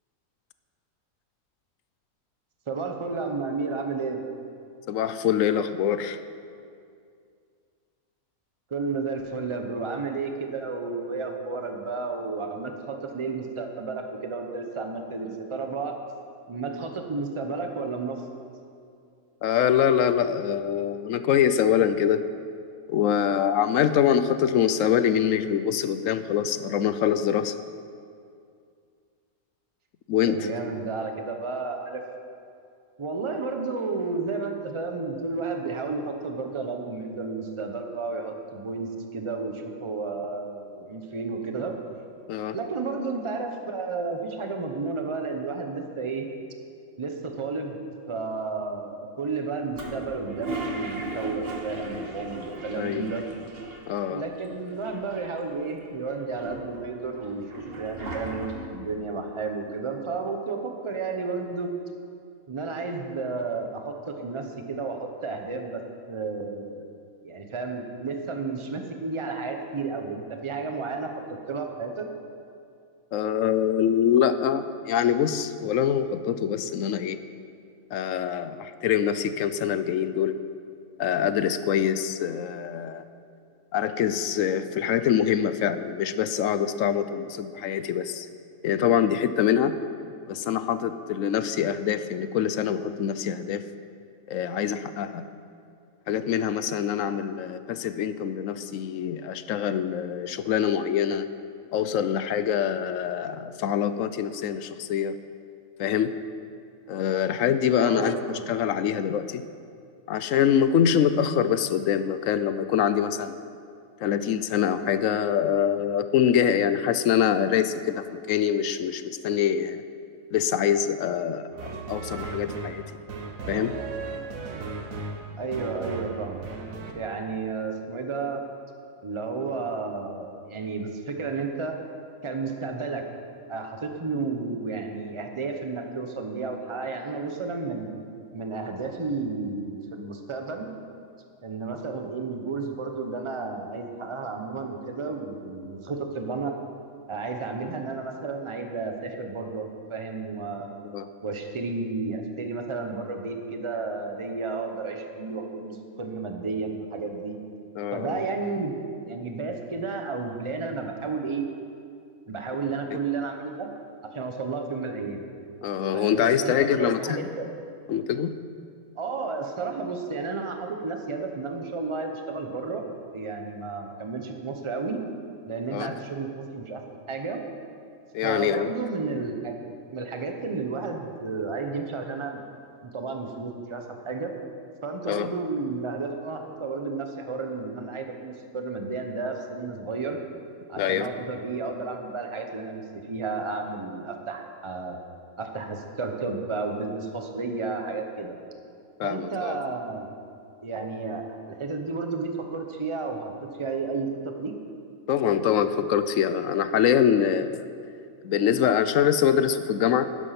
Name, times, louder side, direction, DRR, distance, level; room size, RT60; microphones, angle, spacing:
voice 1, 2.7-4.2 8.7-16.0 16.5-18.2 30.2-32.0 33.0-41.8 42.5-46.3 47.0-47.8 48.1-53.2 54.1-61.7 62.5-65.8 66.1-66.8 67.2-71.1 71.5-72.1 107.7-108.4 125.4-126.5 126.9-128.4 129.0-131.8 132.2-133.0 133.5-137.9 138.3-140.7 141.4-146.5 147.1-150.8 151.2-157.4 157.9-158.8 159.0-161.4 162.3-163.7 164.0-165.2 165.9-167.5 169.0-172.8 173.1-175.0 175.5-176.8 177.1-177.4 178.2-182.4 182.8-184.3 184.8-190.2 190.7-195.0 195.4-198.3 199.0-200.1 200.6-203.3 203.6-204.5, right 4 dB, 25° right, 4 dB, 0.9 m, -32 dB
voice 2, 4.9-6.2 19.4-22.2 22.9-27.5 30.1-30.5 42.3-42.6 52.8-53.2 53.9-54.2 73.1-77.2 77.9-80.4 81.0-83.0 83.7-88.3 88.6-89.8 90.3-93.6 94.3-95.3 96.1-101.3 101.7-105.2 105.8-106.2 106.9-109.4 110.1-113.4 114.0-119.8 120.3-122.8 123.5-123.8 150.9-151.1 157.8-158.2 165.6-167.2 167.9-168.4 175.7-175.9 178.1-178.7 185.1-185.3 190.7-191.1 199.0-199.6 205.1-207.7 208.2-210.1, left 9 dB, 75° left, 12 dB, 1.0 m, -24 dB
Toilet flush, 49.7-54.1 54.4-54.5 54.7-55.5 56.0-58.9, right 2 dB, 45° right, 1.6 m, -37 dB
sound 1, 121.5-126.9, right 4 dB, 75° right, 1.5 m, -36 dB
12.0 x 10.0 x 5.9 m, 2.3 s
omnidirectional pair, 1.4 m